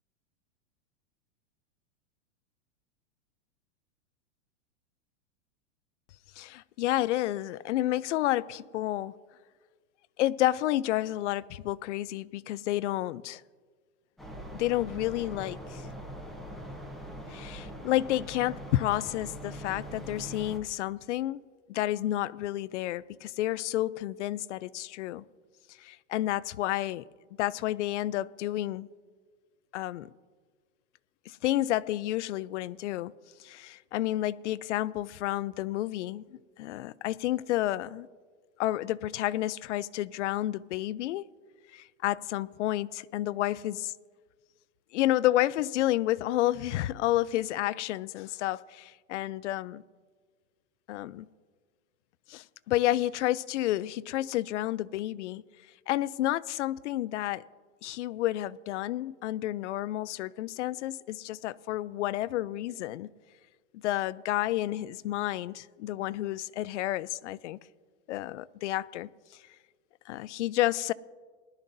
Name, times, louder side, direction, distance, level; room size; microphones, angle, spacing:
voice 1, 6.4-9.1 10.2-13.4 14.5-15.8 17.3-21.4 21.7-25.2 25.8-27.1 27.4-28.9 29.7-30.1 31.3-33.1 33.4-36.2 36.6-38.1 38.6-41.2 41.7-43.9 44.9-49.8 50.9-51.3 52.3-55.4 55.9-57.5 57.8-63.1 63.8-67.6 68.1-69.1 70.1-70.9, left 14 dB, 70° left, 0.5 m, -30 dB
sound 1, 14.2-20.6, equal, ahead, 0.7 m, -42 dB
19.5 x 12.0 x 2.6 m
supercardioid pair, 165°, 37 cm